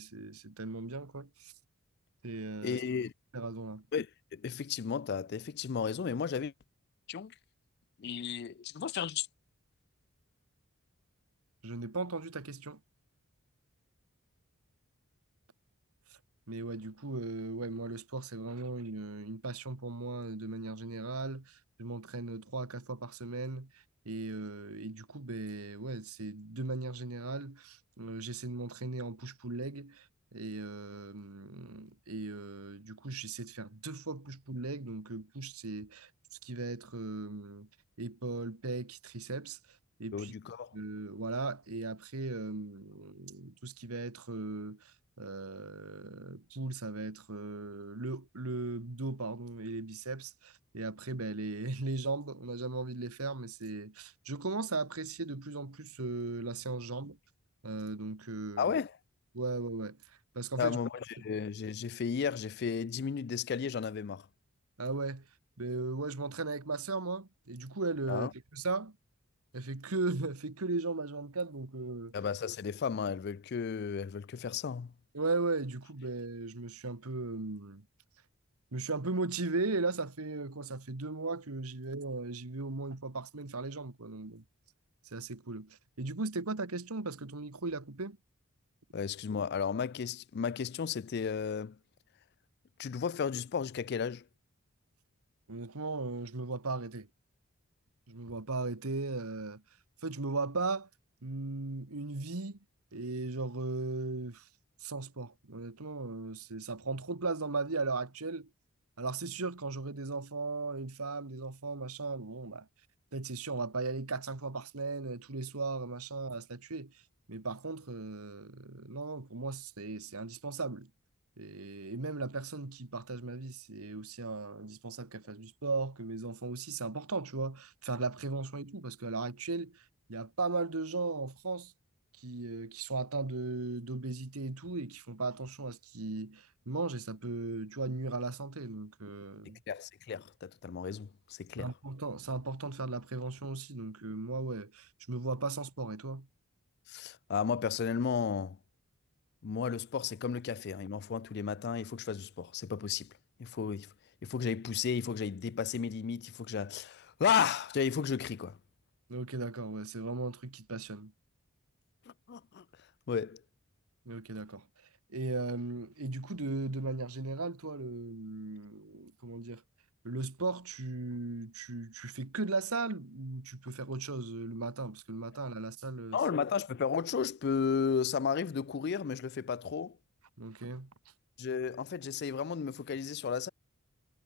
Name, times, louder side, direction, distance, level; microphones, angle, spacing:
voice 1, 0.0-1.5 2.2-2.8 3.3-3.8 11.6-12.8 16.5-23.7 24.1-30.1 30.3-36.1 36.4-37.7 38.0-39.6 40.0-40.3 40.7-44.9 45.2-57.2 57.6-58.8 59.3-60.0 60.3-60.8 64.8-65.2 65.6-69.0 69.5-72.1 75.1-77.8 78.7-84.4 85.1-88.2 95.5-97.1 98.1-99.6 100.0-100.9 101.2-102.6 102.9-104.4 104.8-108.5 109.0-112.7 113.1-116.9 117.3-120.9 121.4-129.8 130.1-131.7 132.2-139.6 141.6-146.3 159.1-161.1 164.1-164.7 165.1-169.6 170.0-176.2 180.4-180.9, right 3 dB, 85° right, 1.6 m, -37 dB
voice 2, 2.6-3.1 3.9-4.1 4.3-6.5 7.1-7.3 8.0-9.3 40.1-40.8 58.6-58.9 60.6-64.3 68.1-68.3 72.1-74.9 88.9-91.8 92.8-94.2 139.7-141.7 146.9-148.6 149.4-153.1 153.4-153.9 154.2-158.6 162.1-162.6 163.1-163.4 176.1-180.0 181.4-183.5, left 6 dB, 50° left, 0.4 m, -33 dB
head